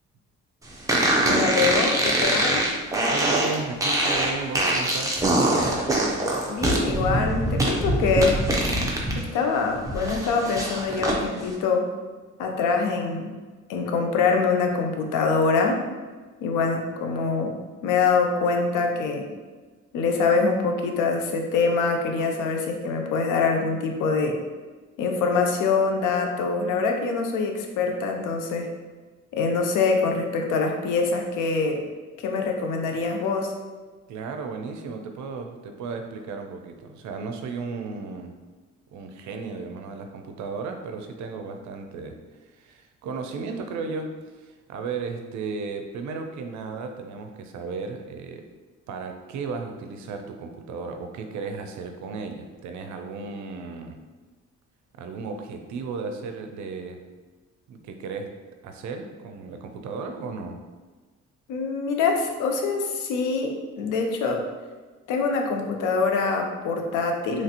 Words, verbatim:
Bien, igual, te cuento que estaba, bueno, estaba pensando ya un poquito atrás en, en comprarme una computadora y bueno, como me he dado cuenta que le sabes un poquito a ese tema, quería saber si es que me puedes dar algún tipo de información, datos. La verdad que yo no soy experta, entonces eh, no sé con respecto a las piezas que, ¿qué me recomendarías vos? Claro, buenísimo, te puedo, te puedo explicar un poquito. O sea, no soy un, un genio de mano de las computadoras, pero sí tengo bastante conocimiento, creo yo. A ver, este, primero que nada tenemos que saber eh, para qué vas a utilizar tu computadora o qué querés hacer con ella. ¿Tenés algún, algún objetivo de hacer de, que querés hacer con la computadora o no? Miras, o sea, sí, de hecho, tengo una computadora portátil,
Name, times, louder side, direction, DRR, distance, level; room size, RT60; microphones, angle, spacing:
sound 1, 0.9-9.2 9.5-11.2, right 1 dB, 10° right, 0.6 m, -23 dB
voice 1, 1.3-2.7 6.5-8.4 9.2-11.9 12.4-13.3 13.7-15.8 16.4-19.3 19.9-24.4 25.0-28.7 29.3-31.8 32.2-33.5 61.5-64.4 65.1-67.4, left 4 dB, 90° left, 3 dB, 0.5 m, -24 dB
voice 2, 3.1-5.3 34.1-38.4 38.9-48.4 48.9-54.0 55.0-57.0 57.7-58.3 58.6-60.6, right 4 dB, 70° right, 5 dB, 0.5 m, -35 dB
3.1 x 2.5 x 2.8 m, 1.3 s
cardioid pair, 90°, 30 cm